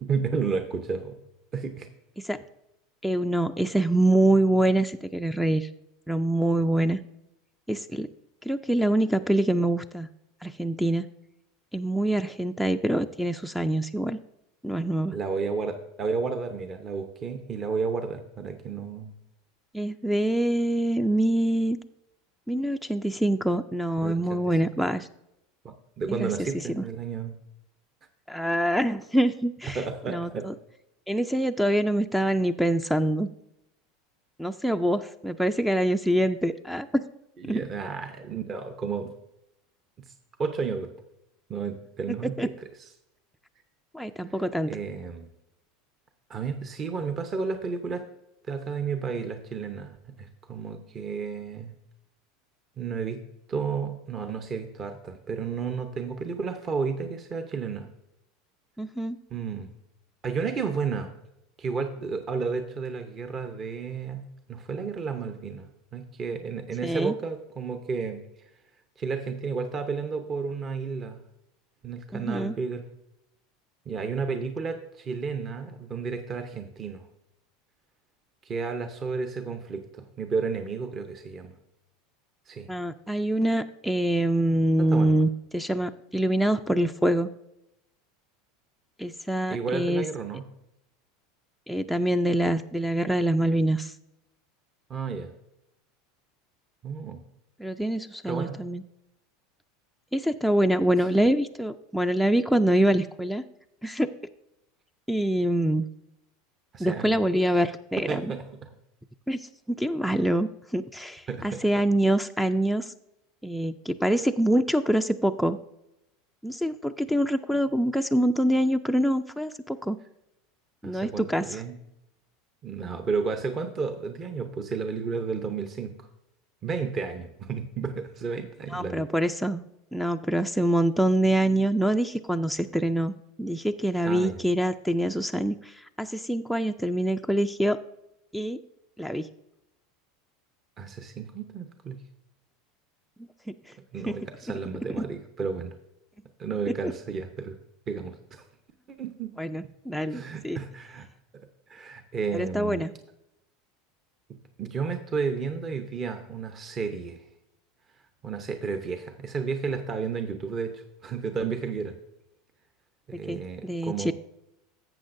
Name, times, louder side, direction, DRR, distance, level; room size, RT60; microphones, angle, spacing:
voice 1, 0.0-1.2 1.5-1.9 15.1-19.1 24.0-24.7 25.6-27.4 29.7-30.5 37.4-39.1 40.4-40.9 41.5-42.5 42.8-42.9 44.3-45.3 46.3-48.0 48.5-51.7 52.8-53.2 53.5-57.9 59.3-59.7 60.2-61.1 61.6-68.2 69.0-71.2 71.8-72.9 73.9-77.1 78.4-81.6 82.5-82.7 84.9-85.1 89.5-90.5 94.9-95.3 96.8-97.2 98.3-98.6 106.7-107.1 108.1-108.7 111.3-111.6 117.5-117.6 120.8-121.8 122.6-125.9 126.6-129.0 134.0-134.4 140.8-142.0 143.9-145.7 146.4-147.6 147.9-148.4 148.9-149.4 150.1-151.1 151.3-152.9 154.3-157.2 158.2-161.9 163.1-164.1, right 5 dB, 30° right, 7 dB, 0.8 m, -32 dB
voice 2, 3.0-5.7 6.1-7.0 7.7-8.1 8.5-10.1 10.4-11.1 11.7-14.2 14.6-15.1 19.7-21.8 22.5-25.1 26.1-26.3 26.7-26.8 28.3-29.8 30.1-30.5 31.1-33.3 34.4-37.0 37.5-37.6 42.4-42.5 43.9-44.7 58.8-59.2 66.8-67.1 72.1-72.5 82.7-87.3 89.0-90.0 91.7-93.9 97.6-98.8 100.1-103.4 103.8-104.1 105.1-105.9 106.8-108.3 109.3-112.9 113.4-115.6 116.4-120.0 120.8-121.6 128.7-129.6 129.9-137.8 138.3-138.6 139.0-139.3 143.5-143.6 144.1-144.2 149.4-150.6 152.3-152.9 163.3-164.1, right 1 dB, ahead, 11 dB, 0.3 m, -25 dB
12.0 x 7.9 x 2.6 m, 0.84 s
supercardioid pair, 120°, 0 cm